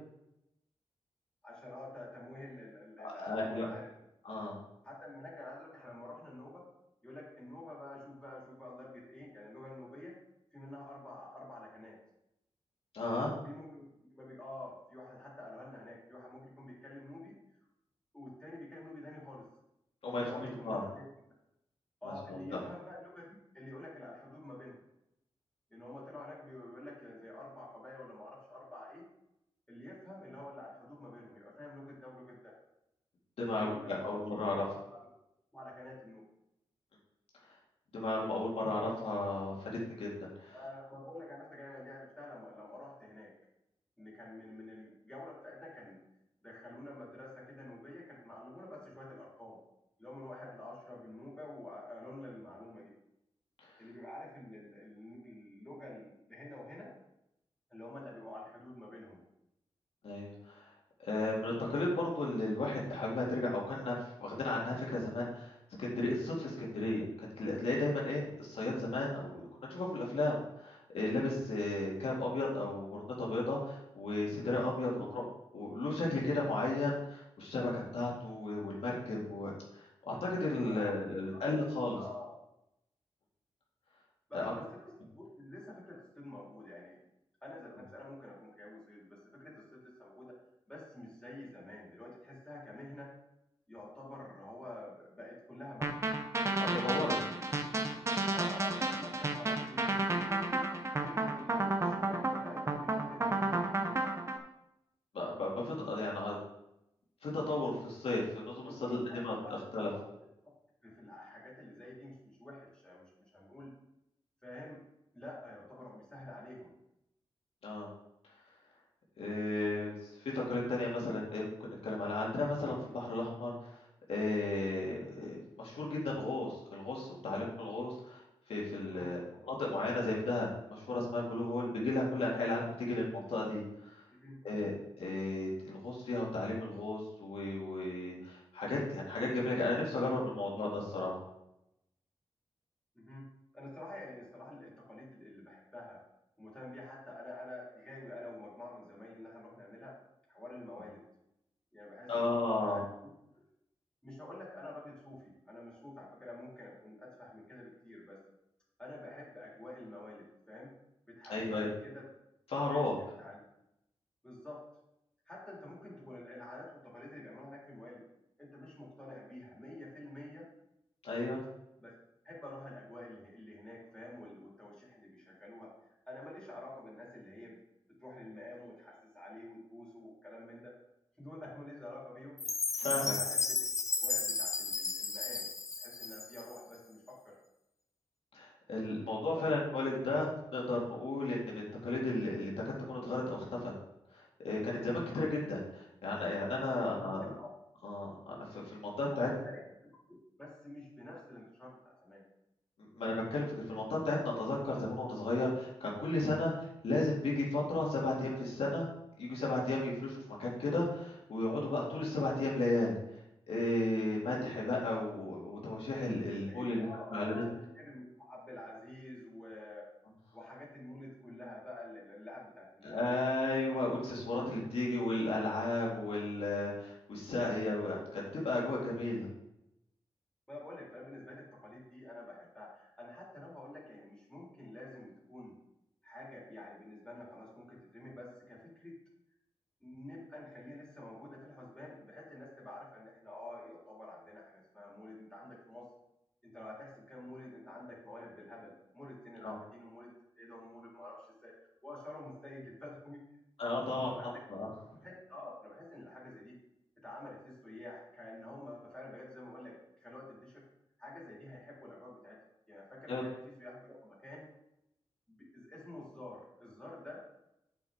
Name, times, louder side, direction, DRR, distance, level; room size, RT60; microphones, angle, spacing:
voice 1, 1.4-3.9 4.8-6.6 7.0-10.1 10.5-12.0 13.3-17.3 18.1-19.5 20.2-21.1 22.0-24.8 25.7-29.0 29.7-32.5 33.4-34.2 34.6-35.0 35.5-36.2 40.5-43.3 44.0-46.0 46.4-49.6 50.0-52.9 53.8-56.9 57.7-59.2 74.9-75.2 80.7-81.0 81.3-81.4 81.8-82.3 84.3-87.0 87.4-90.3 90.7-93.1 93.7-96.1 98.3-100.6 101.0-104.1 108.7-108.9 109.4-109.5 109.9-110.3 110.8-113.7 114.4-114.8 115.1-116.7 128.9-129.1 134.2-134.4 140.3-140.8 142.9-143.2 143.5-146.0 146.4-149.9 150.3-151.0 151.7-153.1 154.0-158.2 158.8-160.7 161.1-162.1 162.7-162.8 163.2-163.4 164.2-164.6 165.3-168.0 168.4-170.5 171.8-171.9 172.2-175.7 176.1-177.6 178.0-180.7 181.2-182.6 182.8-183.6 184.0-185.5 185.7-187.3 189.3-189.5 196.8-197.5 199.1-199.9 200.4-202.2 204.7-204.8 216.5-219.8 220.3-223.1 230.5-235.5 236.0-238.9 239.8-245.9 246.4-251.5 251.8-253.2 254.0-254.4 255.0-256.5 257.0-260.6 261.0-262.4 262.7-264.5 265.3-267.2, left 1 dB, 10° left, -6 dB, 3.8 m, -49 dB
voice 2, 3.0-3.6 4.2-4.5 12.9-13.3 20.0-20.2 20.6-20.8 22.3-22.6 33.4-34.6 37.9-40.5 53.6-53.7 60.0-60.7 61.0-65.5 65.8-75.2 75.5-82.0 84.3-84.5 96.6-97.2 105.1-106.4 107.2-109.3 109.7-109.9 117.6-117.9 119.2-123.8 124.1-128.2 128.5-134.0 134.4-141.1 152.1-152.8 161.3-161.7 162.5-162.9 171.0-171.4 182.8-183.0 188.3-193.7 194.1-197.3 197.8-199.3 202.8-208.9 209.2-213.0 213.5-217.4 222.8-229.3 249.4-249.5 253.6-254.1 254.5-254.7 263.1-263.2, left 2 dB, 85° left, -4 dB, 2.4 m, -34 dB
sound 1, 95.8-104.4, right 2 dB, 30° right, 0.9 m, -32 dB
Chime, 182.4-186.6, left 4 dB, 35° left, 0.6 m, -34 dB
8.4 x 6.9 x 4.4 m, 0.84 s
wide cardioid pair, 115°, 10 cm